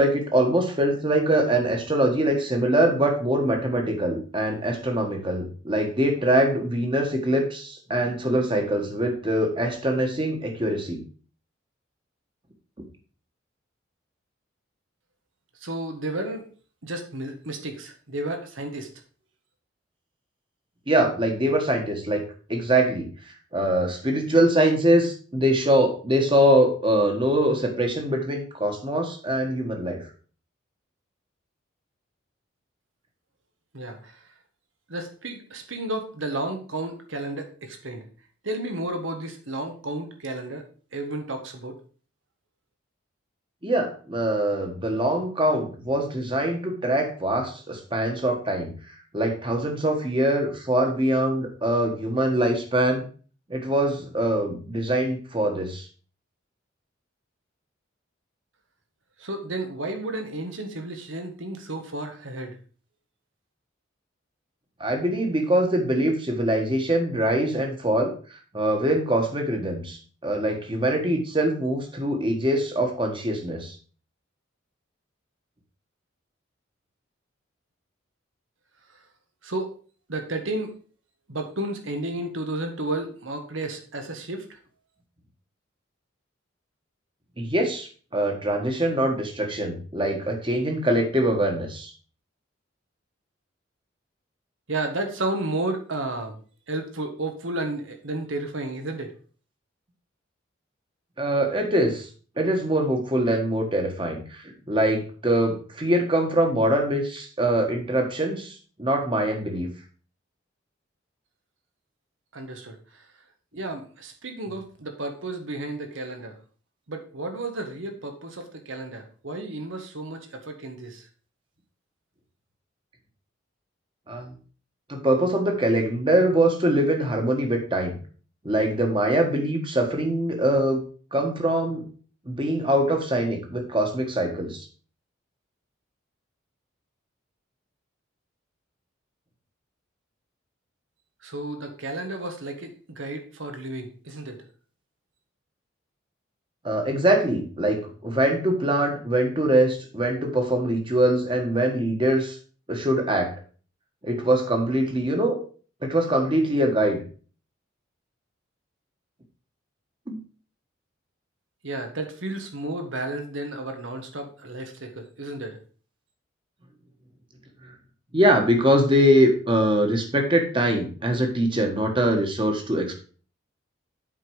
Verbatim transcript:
Like it almost felt like a, an astrology, like similar but more mathematical and astronomical. Like they tracked Venus eclipse and solar cycles with uh, astonishing accuracy. So they weren't just my- mystics, they were scientists. Yeah, like they were scientists, like exactly. Uh, spiritual sciences, they show they saw uh, no separation between cosmos and human life. Yeah. The speak, speaking of the long count calendar explained, tell me more about this long count calendar everyone talks about. Yeah, uh, the long count was designed to track vast spans of time, like thousands of years far beyond a human lifespan. It was uh, designed for this. So then why would an ancient civilization think so far ahead? I believe because they believed civilization rise and fall uh, within cosmic rhythms. Uh, like humanity itself moves through ages of consciousness. So the thirteen Baktuns ending in two thousand twelve marked as, as a shift. Yes, uh, transition, not destruction, like a change in collective awareness. Yeah, that sound more uh, helpful, hopeful, and then terrifying, isn't it? Uh, it is. It is more hopeful than more terrifying. Like the fear come from modern mis uh, interruptions, not Mayan belief. Understood. Yeah, speaking of the purpose behind the calendar, but what was the real purpose of the calendar? Why invest so much effort in this? Uh, the purpose of the calendar was to live in harmony with time. Like the Maya believed suffering uh, come from being out of sync with cosmic cycles. So the calendar was like a guide for living, isn't it? Uh, exactly, like when to plant, when to rest, when to perform rituals, and when leaders should act. It was completely, you know, it was completely a guide. Yeah, that feels more balanced than our non-stop life cycle, isn't it? Yeah, because they uh, respected time as a teacher, not a resource to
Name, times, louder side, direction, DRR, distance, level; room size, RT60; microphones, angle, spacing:
voice 1, 0.0-11.0 20.9-22.2 22.5-23.1 23.5-30.0 43.6-53.1 53.5-55.9 64.8-68.1 68.5-73.7 87.4-91.9 101.2-102.1 102.4-109.7 124.1-124.3 124.9-128.0 128.4-130.8 131.1-131.9 132.2-134.7 146.6-152.4 152.7-153.3 154.0-155.4 155.8-157.0 160.1-160.2 167.6-167.7 168.1-172.9, right 1 dB, 25° right, 3 dB, 1.4 m, -23 dB
voice 2, 15.6-16.5 16.8-18.9 33.7-34.2 34.9-38.0 38.4-40.7 40.9-41.7 59.2-62.6 79.4-79.7 80.1-80.7 81.3-84.5 94.7-96.4 96.7-99.1 112.3-113.0 113.5-116.3 116.9-121.1 141.2-144.4 161.6-165.6, right 2 dB, 85° right, 5 dB, 1.5 m, -32 dB
7.6 x 5.2 x 4.7 m, 0.40 s
head